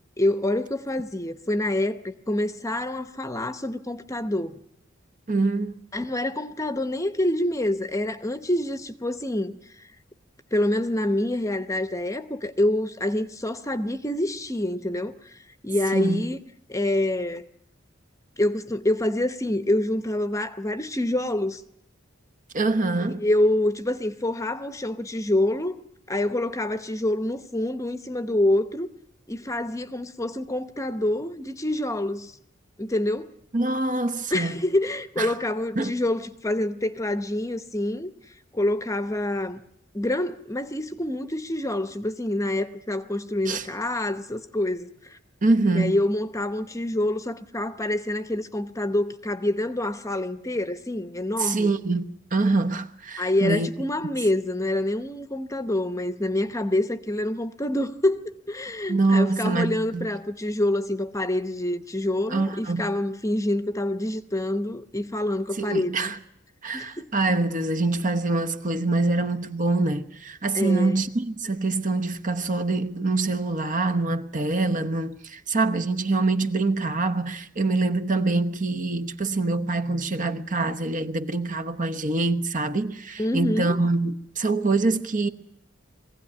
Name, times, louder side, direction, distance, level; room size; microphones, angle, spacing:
voice 1, 0.2-4.6 5.9-9.6 10.5-16.4 16.7-17.5 18.4-21.6 23.1-25.8 26.1-28.9 29.3-32.4 32.8-33.3 34.3-38.1 38.5-39.6 39.9-45.2 45.7-51.7 53.2-66.1 66.7-67.1 70.5-71.0 83.2-83.8, left 1 dB, 15° left, 0.9 m, -26 dB
voice 2, 5.3-5.7 15.9-16.2 22.5-23.2 33.5-34.5 35.2-35.3 35.8-35.9 43.5-43.7 45.4-46.0 51.4-53.7 58.9-60.1 62.3-62.9 65.6-66.2 66.6-85.3, right 3 dB, 40° right, 1.1 m, -25 dB
22.0 x 16.0 x 9.8 m
head